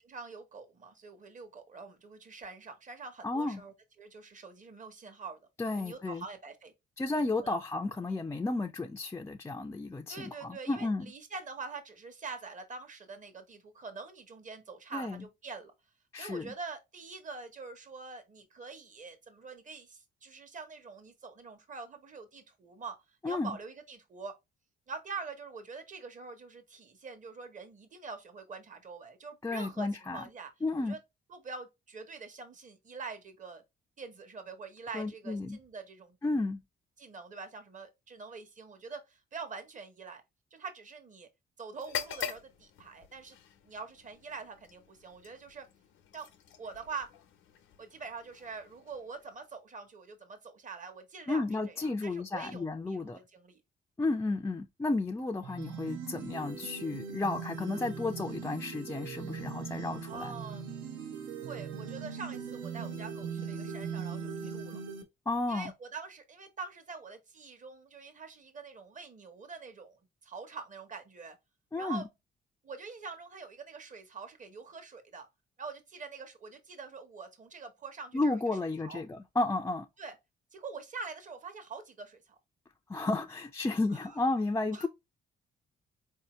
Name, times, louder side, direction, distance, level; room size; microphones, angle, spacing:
voice 1, 0.1-5.4 5.8-6.7 7.4-7.6 10.1-15.7 16.1-24.4 24.9-30.5 30.8-31.0 31.3-33.6 34.0-36.2 37.0-40.2 40.5-41.3 41.6-43.4 43.6-45.7 46.1-46.3 46.6-47.1 47.8-53.6 54.2-54.3 60.1-60.7 61.4-64.8 65.5-71.4 71.8-72.0 72.6-75.3 75.6-79.0 80.0-80.2 80.5-82.4 83.9-84.2 84.7-84.9, right 4 dB, 40° right, 1.1 m, -45 dB
voice 2, 3.2-3.6 5.6-6.2 7.0-11.1 14.9-15.2 16.1-16.5 23.2-23.5 29.4-30.2 30.6-31.0 34.9-35.6 36.2-36.6 51.3-53.2 54.0-60.3 65.3-65.7 71.7-72.0 78.1-79.9 82.9-84.9, left 2 dB, 15° left, 0.4 m, -32 dB
sound 1, 41.7-49.6, left 8 dB, 90° left, 0.7 m, -44 dB
sound 2, 55.4-65.0, right 6 dB, 75° right, 0.9 m, -40 dB
4.2 x 2.7 x 3.0 m
cardioid pair, 90°, 20 cm